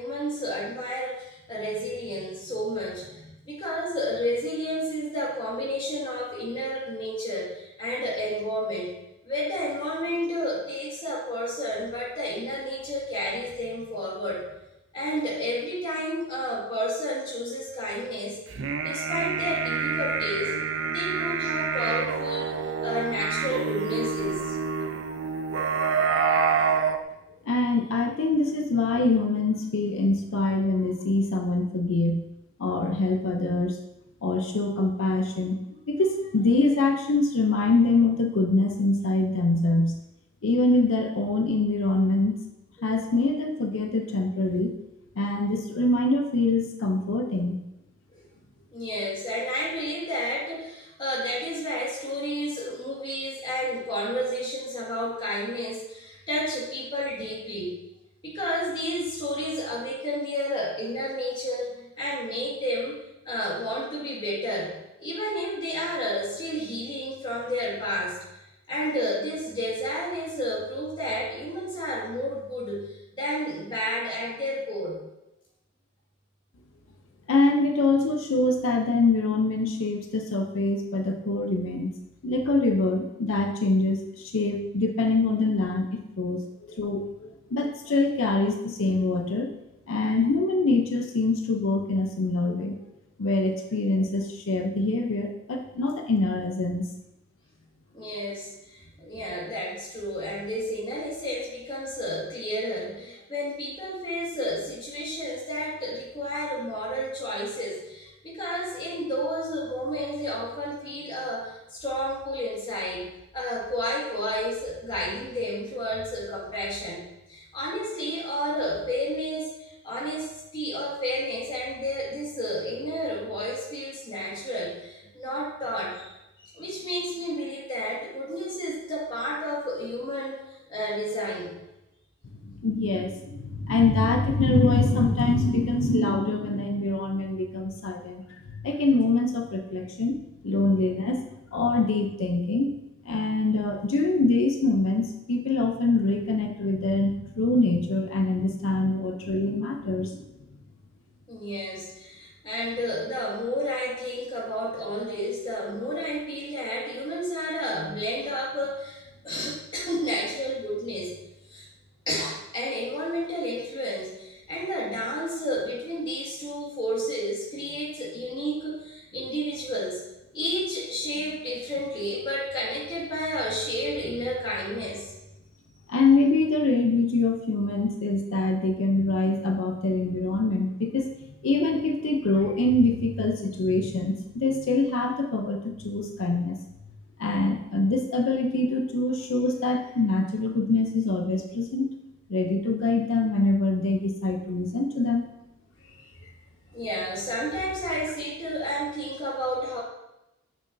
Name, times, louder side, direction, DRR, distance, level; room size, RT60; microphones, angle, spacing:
voice 1, 0.0-8.9 9.2-14.4 14.9-18.4 18.8-20.6 20.9-24.6 42.8-42.9 48.1-48.2 48.7-57.8 58.2-63.0 63.3-68.2 68.7-75.0 97.9-113.1 113.3-117.0 117.3-131.5 151.3-161.1 161.5-161.7 162.1-170.0 170.3-175.1 196.7-199.8, equal, 25° left, -6 dB, 1.8 m, -31 dB
sound 1, 18.5-27.0, right 6 dB, 70° right, 0.4 m, -27 dB
voice 2, 27.5-32.3 32.6-33.8 34.2-35.6 35.9-40.0 40.4-42.4 42.8-44.7 45.2-47.6 77.3-81.9 82.2-86.4 86.8-89.5 89.9-92.8 93.2-96.9 132.4-140.2 140.4-141.2 141.5-142.7 143.1-150.2 175.9-181.1 181.4-186.6 187.2-191.9 192.3-195.2, left 2 dB, 85° left, 4 dB, 0.6 m, -24 dB
6.6 x 6.0 x 2.6 m, 0.91 s
head